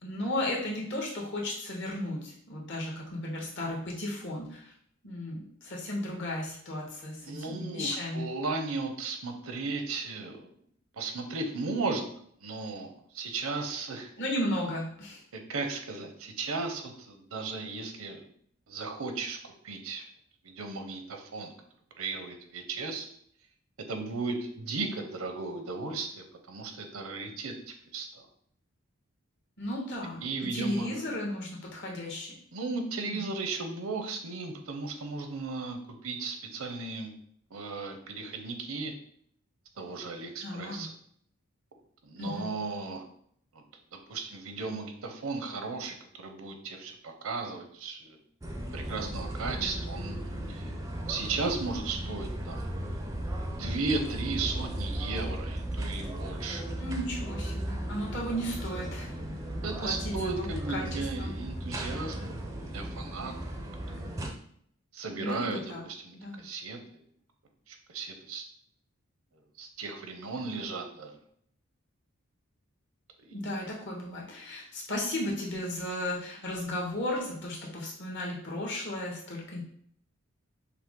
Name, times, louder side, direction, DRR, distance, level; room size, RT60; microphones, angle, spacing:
voice 1, 0.0-4.7 5.0-8.3 14.2-15.2 29.6-30.2 30.5-32.3 33.1-33.3 40.4-40.9 42.1-42.5 56.8-59.1 59.8-61.3 65.2-65.8 66.1-66.4 73.3-79.6, left 1 dB, 55° left, -2 dB, 1.2 m, -35 dB
voice 2, 7.2-10.5 10.9-12.1 12.4-14.1 15.3-18.2 18.7-20.0 20.4-21.5 22.0-23.1 23.9-27.5 27.9-28.3 30.2-31.0 32.5-37.1 37.5-38.9 39.8-40.9 42.0-43.0 43.5-43.6 43.9-48.2 48.7-50.2 50.5-50.7 51.1-52.7 53.5-56.6 59.6-62.2 62.7-63.3 64.9-67.0 67.7-68.4 69.6-71.1 73.2-73.3, right 3 dB, 80° right, 5 dB, 0.7 m, -35 dB
sound 1, 48.4-64.3, right 1 dB, 15° right, 0.4 m, -36 dB
5.6 x 2.1 x 3.7 m, 0.65 s
head